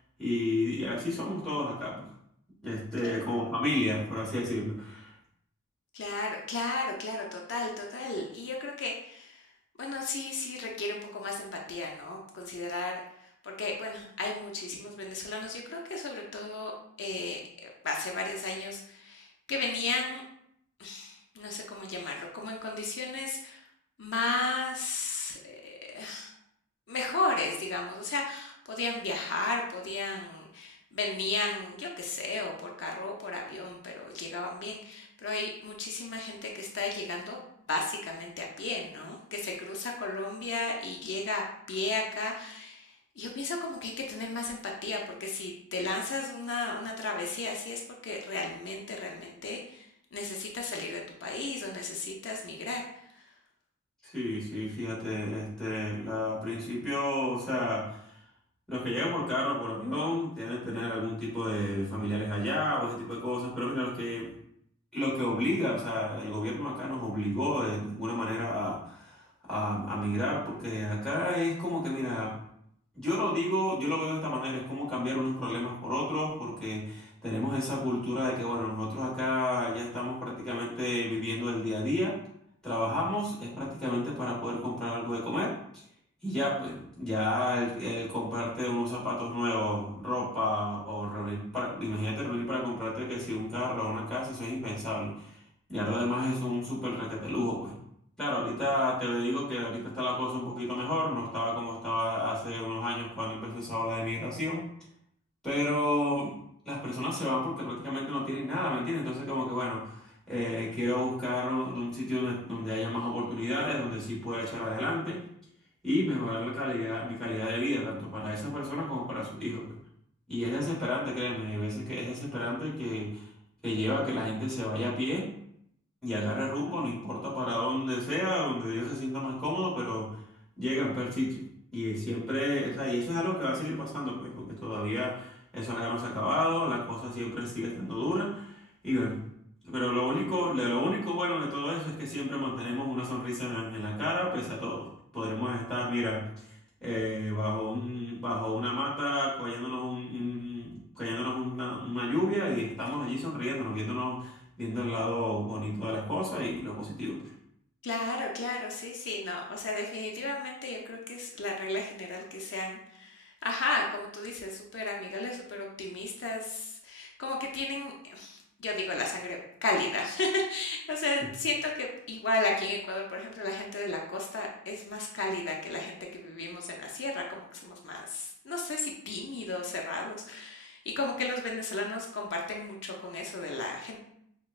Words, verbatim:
Y, y así somos todos acá, pues. Este, como familia, por así decirlo. Claro, claro, claro, total, total. Y yo creo que, bueno, sí, sí requiere un poco más de empatía, ¿no? Considerar, porque, bueno, hay muchísimos venezolanos. Yo creo que sobre todo eh, hace varios años que venían, no sé cómo llamarlo, como en condiciones más eh, mejores, digamos. O sea, podían viajar, podían, venían, yo qué sé, o por carro o por avión, pero llegaban bien. Pero hay muchísima gente que está llegando básicamente a pie, ¿no? Que se cruza Colombia y llega a pie acá. Y yo pienso como que hay que tener más empatía, porque si te lanzas una, una travesía así es porque realmente, realmente necesitas salir de tu país o necesitas migrar. Sí, sí, fíjate, este, al principio, o sea, los que llegan por carro o por avión tienen que tener algún tipo de familiares allá o ese tipo de cosas, pero mira, lo que, lo que obliga, o sea, el gobierno acá nos obligó de alguna manera a, a, a migrar, porque acá es como que, mira, yo lo digo, yo lo veo de esta manera, es como cambiar unos problemas por otros, porque tenemos esa cultura de que, bueno, nosotros acá ya estamos prácticamente viviendo el día a día, trabajamos, es prácticamente para poder comprar algo de comer. Y ya, pues, ya el, el comprarte unos zapatos nuevos, ropa, o reunir para, imagínate reunir para comprarte que si un carro o una casa, eso es impensable. Ya lo demás es un súper requete lujo, pues. Claro, ahorita te digo que ahorita está la cosa un poquito mejor, no estaba como estaba hace unos años cuando empezó esa ola de migración, pero las personas se van porque prácticamente no tienen nada, ¿me entiendes? Entonces como que bueno, eh, quiero buscar un, un sitio donde, donde haya más oportunidades, donde sí pueda echar adelante y mejorar la calidad, mi calidad de vida, tanto para esas personas como para sus hijos, pues. Y es desesperante, créeme, hay veces que es desesperante que, que lleva a que la gente se vaya a pie y agarre rumbo, no importa para dónde sea, donde Dios se sienta más cómodo, pero llegan para el sitio. Y siempre, o sea, y eso es algo que va a seguir pasando, pues, porque todavía eso no se ha acabado, la cosa siempre sigue estando dura. Y bueno, pero lo único, de lo único bueno de todo eso es que siempre mantenemos una sonrisa en la, en la cara, pese a todo. Podremos estar, mira, eh, bajo un, bajo una mata, cayéndonos, un, un- cayéndonos una, una lluvia y estamos allí sonriéndonos, viéndonos, viendo el lado bonito de las cosas y lo positivo. Claro, claro, sí, sí, no. O sea, definitivamente yo creo que es la regla general que sean, ajá, como tú dices, súper amigables, súper optimistas, como que tienen, yo digo, la sangre cálida. O sea, siento que igual aquí en Ecuador, por ejemplo, la gente de la costa es más cálida que la gente que vivimos en la sierra, como que somos más, no sé si tímidos, cerrados. Y como que los venezolanos comparten mucho con eso de la gente.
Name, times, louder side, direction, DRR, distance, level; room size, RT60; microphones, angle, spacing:
voice 1, 0.2-2.0 2.6-5.1 54.0-58.0 58.7-64.3 64.9-69.2 69.5-72.4 72.9-82.2 82.6-85.8 86.2-95.4 95.7-97.7 98.2-104.7 105.4-106.3 106.6-115.2 115.8-119.6 120.3-123.3 123.6-125.3 126.0-130.2 130.6-131.4 131.7-139.2 139.6-144.9 145.1-146.2 146.8-157.3, left 1 dB, 5° left, -8 dB, 1.3 m, -31 dB
voice 2, 5.9-9.4 9.8-16.7 17.0-20.2 20.8-23.6 24.0-26.3 26.9-37.4 37.7-41.4 41.7-49.9 50.1-52.8 157.8-184.0, left 3 dB, 65° left, 1 dB, 0.5 m, -34 dB
5.9 x 2.2 x 2.4 m, 0.70 s
head